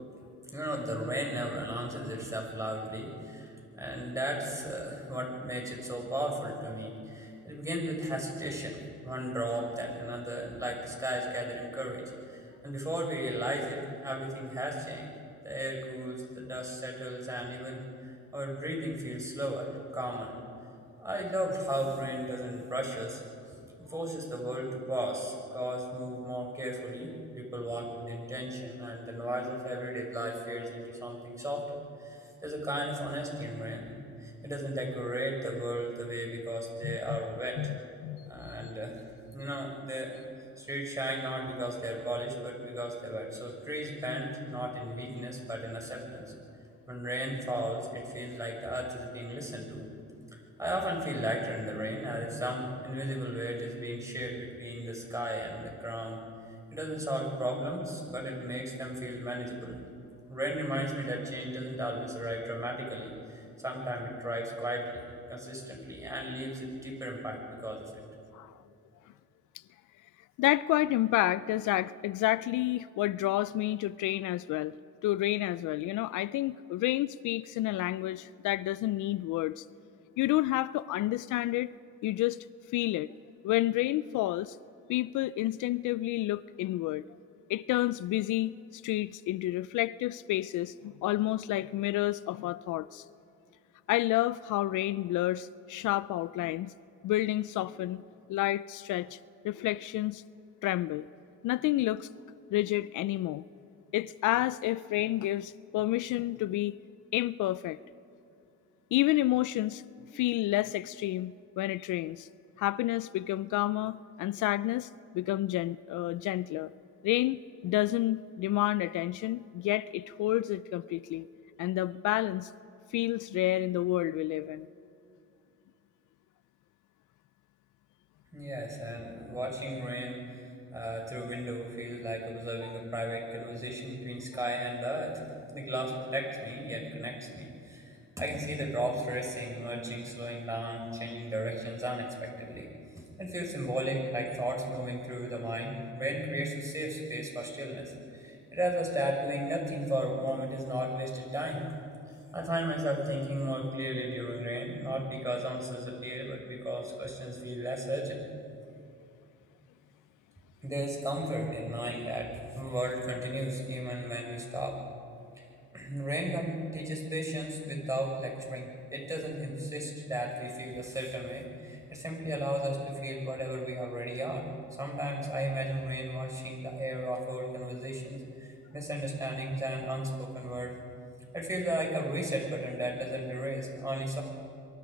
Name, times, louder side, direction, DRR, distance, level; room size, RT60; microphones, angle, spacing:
voice 1, 0.5-15.1 15.4-20.4 21.0-23.2 23.9-37.6 38.3-38.9 39.3-40.2 40.6-46.3 46.9-49.9 50.6-56.2 56.7-59.8 60.3-67.9 128.3-130.5 130.7-135.2 135.5-142.7 142.9-151.6 152.3-158.2 160.6-164.8 165.3-165.4 165.7-174.5 174.8-180.8 181.3-184.2, right 1 dB, 10° right, 1 dB, 6.0 m, -35 dB
voice 2, 36.8-37.2 37.6-38.7 68.3-68.5 70.4-74.8 75.0-79.6 80.2-81.7 82.0-82.4 82.7-83.1 83.4-84.6 84.9-87.0 87.5-93.0 93.9-96.7 97.0-98.0 98.3-99.2 99.4-100.2 100.6-101.1 101.4-102.1 102.5-103.4 103.9-106.8 107.1-107.8 108.9-109.8 110.1-112.3 112.6-114.9 115.1-116.7 117.0-121.3 121.6-122.5 122.9-124.7 132.6-132.8, left 16 dB, 80° left, 18 dB, 0.5 m, -30 dB
26.5 x 23.5 x 5.2 m, 2.5 s
cardioid pair, 90°, 30 cm